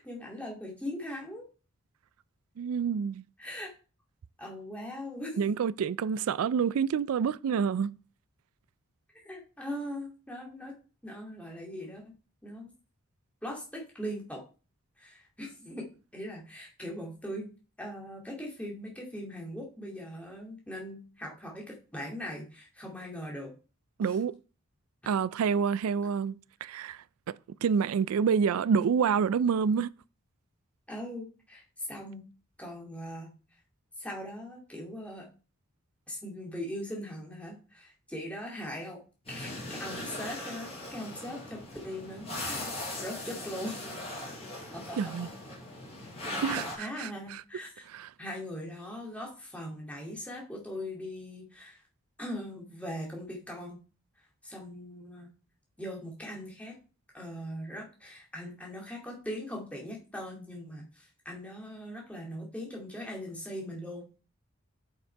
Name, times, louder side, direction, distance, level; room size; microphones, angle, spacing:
voice 1, 0.0-1.4 3.4-3.7 4.4-5.5 9.1-10.7 11.0-12.0 12.4-12.7 13.4-14.4 15.0-15.9 16.1-17.4 17.8-21.6 21.9-23.5 24.1-24.2 30.9-32.2 32.6-33.3 34.0-35.3 36.1-39.0 39.3-42.7 43.0-44.0 44.7-45.3 46.8-47.9 48.2-51.8 52.2-53.8 54.4-55.3 55.8-56.7 57.1-64.1, equal, 5° left, 2.3 m, -40 dB
voice 2, 2.6-3.2 5.4-8.0 24.0-24.3 25.1-26.3 26.6-27.4 27.6-29.9 45.0-45.3 46.4-47.4 47.9-48.1, right 6 dB, 90° right, 0.4 m, -28 dB
sound 1, 39.2-46.7, left 1 dB, 25° left, 5.4 m, -39 dB
8.7 x 5.4 x 4.6 m
head